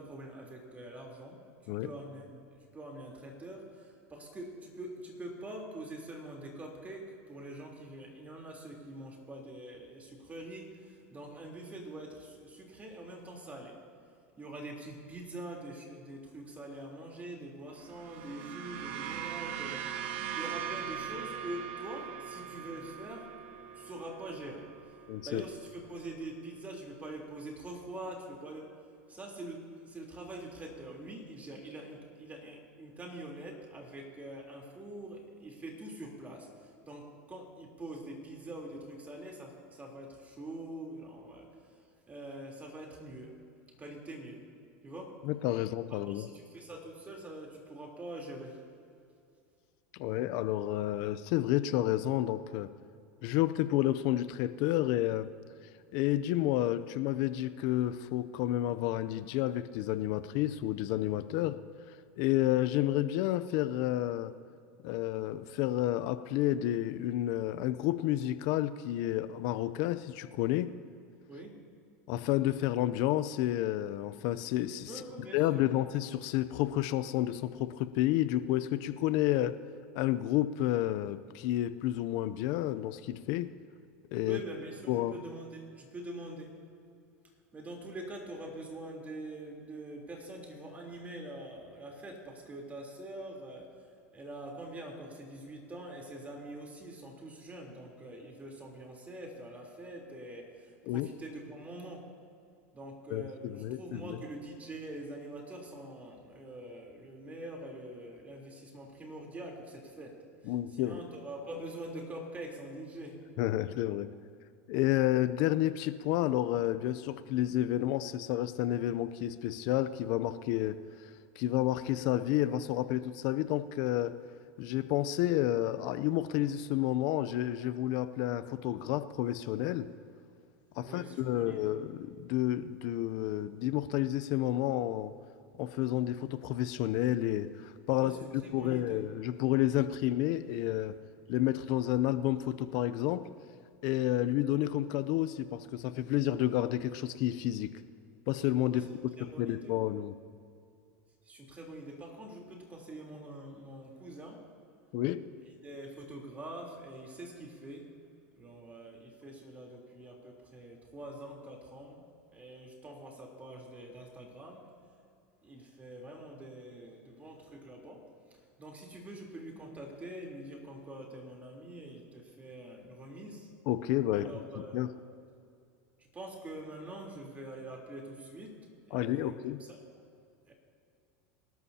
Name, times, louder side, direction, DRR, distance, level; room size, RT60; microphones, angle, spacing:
voice 1, 0.0-1.4 1.6-13.8 14.4-19.9 20.3-23.3 23.8-24.7 25.2-28.7 29.1-41.8 42.1-43.3 43.8-44.4 44.8-45.1 46.1-48.6 71.3-71.6 74.9-75.7 84.2-86.5 87.5-93.7 94.1-102.1 102.7-110.2 110.4-113.2 130.8-131.7 138.0-139.0 148.7-148.8 149.2-149.7 151.2-154.4 155.6-157.9 158.3-162.0 162.3-164.6 165.4-168.0 168.6-173.5 174.1-174.9 176.1-178.6 178.9-179.3 179.6-179.8 180.5-180.6, right 1 dB, 20° right, 0 dB, 3.6 m, -45 dB
sound 1, 17.8-26.3, right 8 dB, 70° right, 1.0 m, -41 dB
voice 2, 25.1-25.4 45.2-46.3 49.9-52.7 53.2-55.3 55.9-61.6 62.2-64.3 64.8-70.7 72.1-75.0 75.3-79.6 79.9-83.5 84.1-84.4 84.9-85.1 100.9-101.1 103.1-104.2 110.5-111.0 113.4-114.1 114.7-120.8 121.4-124.2 124.6-129.9 130.8-135.1 135.6-138.2 138.5-141.0 141.3-143.3 143.8-147.7 148.3-148.8 149.2-150.1 154.9-155.2 173.7-174.3 174.7-174.9 178.9-179.6, left 14 dB, 65° left, 13 dB, 0.6 m, -30 dB
24.5 x 13.0 x 2.9 m, 2.4 s
supercardioid pair, 105°, 7 cm